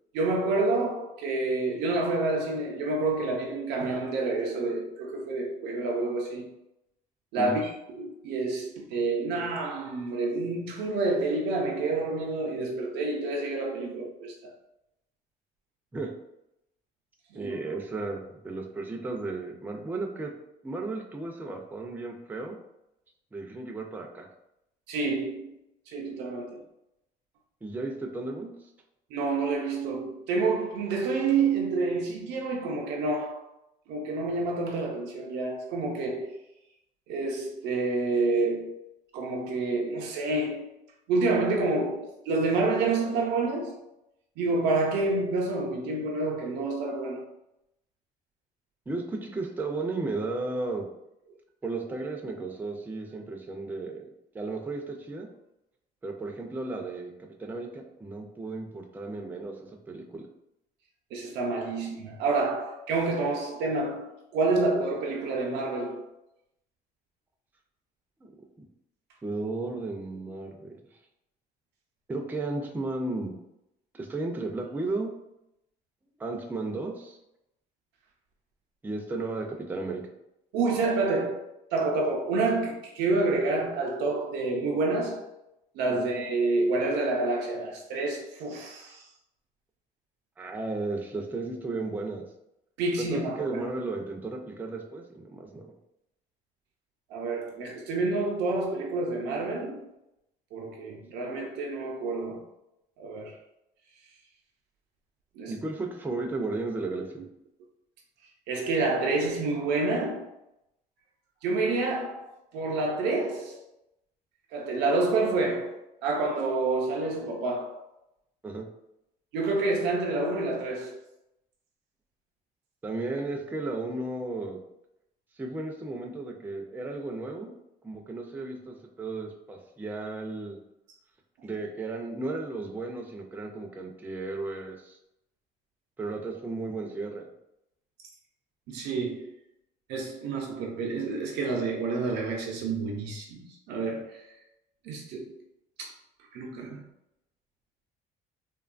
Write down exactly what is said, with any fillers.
Yo me acuerdo que yo no la fui a ver al cine, yo me acuerdo que la vi en un camión de regreso de, creo que fue de Puebla o algo así. La vi y este, no, hombre, un churro de película, me quedé dormido y desperté y todavía sigue la película puesta. Y esa de las persitas de... Bueno, que Marvel tuvo ese bajón bien feo de Infinity War para acá. Sí, sí, totalmente. ¿Y ya viste Thunderbolts? No, no lo he visto. Tengo, estoy entre sí quiero y como que no. Como que no me llama tanto la atención ya. Es como que, este, como que, no sé. Últimamente como los de Marvel ya no están tan buenos. Digo, ¿para qué gasto mi tiempo en algo que no está bueno? Yo escuché que está bueno y me da... Por los trailers me causó así esa impresión de que a lo mejor está chida, pero por ejemplo la de Capitán América no pudo importarme menos esa película. Esa está malísima. Ahora, ¿qué vamos que tomamos este tema? ¿Cuál es la peor película de Marvel? Peor de Marvel. Creo que Ant-Man... Estoy entre Black Widow, Ant-Man dos y esta nueva de Capitán América. Uy, sí, espérate. Tapo, tapo. Una que quiero agregar al top de muy buenas, las de Guardianes de la Galaxia, las tres. Uf. Ah, las tres sí estuvieron buenas. Pixie. Que Marvel lo intentó replicar después y nomás no. A ver, estoy viendo todas las películas de Marvel porque realmente no me acuerdo. A ver. ¿Y cuál fue tu favorita de Guardianes de la Galaxia? Es que la tres es muy buena. Yo me iría por la tres. Fíjate, ¿la dos cuál fue? Ah, cuando sale su papá. Ajá. Yo creo que está entre la uno y la tres. También es que la uno sí fue en este momento de que era algo nuevo, como que no se había visto ese pedo espacial, de que eran, no eran los buenos, sino que eran como que antihéroes. Pero la tres fue un muy buen cierre. Sí. Es una super peli. Es, es que las de Guardianes de la Galaxia son buenísimas. A ver. Este. ¿Por qué no carga?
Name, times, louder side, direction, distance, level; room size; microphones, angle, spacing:
voice 1, 0.1-6.5 7.3-14.5 17.3-17.6 24.9-25.5 25.9-26.6 29.1-33.4 33.9-36.4 37.1-38.7 39.1-40.7 41.1-43.8 44.4-47.3 61.1-66.0 80.5-85.2 85.8-89.1 92.8-93.7 97.1-99.9 100.5-102.4 103.0-103.4 105.4-105.6 108.5-110.3 111.4-113.6 114.5-117.8 119.3-121.0 138.7-139.3 139.9-144.3 144.8-145.3 145.8-145.9 146.3-146.8, right 3 dB, 85° right, 0.4 m, -28 dB
voice 2, 17.3-20.3 20.6-22.6 23.3-24.3 27.6-28.5 48.9-50.9 51.6-54.0 54.3-55.3 56.0-60.3 68.2-68.3 69.2-70.8 72.1-73.3 73.9-75.1 76.2-77.2 78.8-80.0 85.9-86.1 90.4-92.3 93.0-95.7 105.5-107.2 118.4-118.7 122.8-124.6 125.4-127.5 127.8-130.6 131.4-135.0 136.0-137.3, right 3 dB, 10° right, 0.4 m, -34 dB
3.0 x 2.2 x 2.4 m
cardioid pair, 110°, 17 cm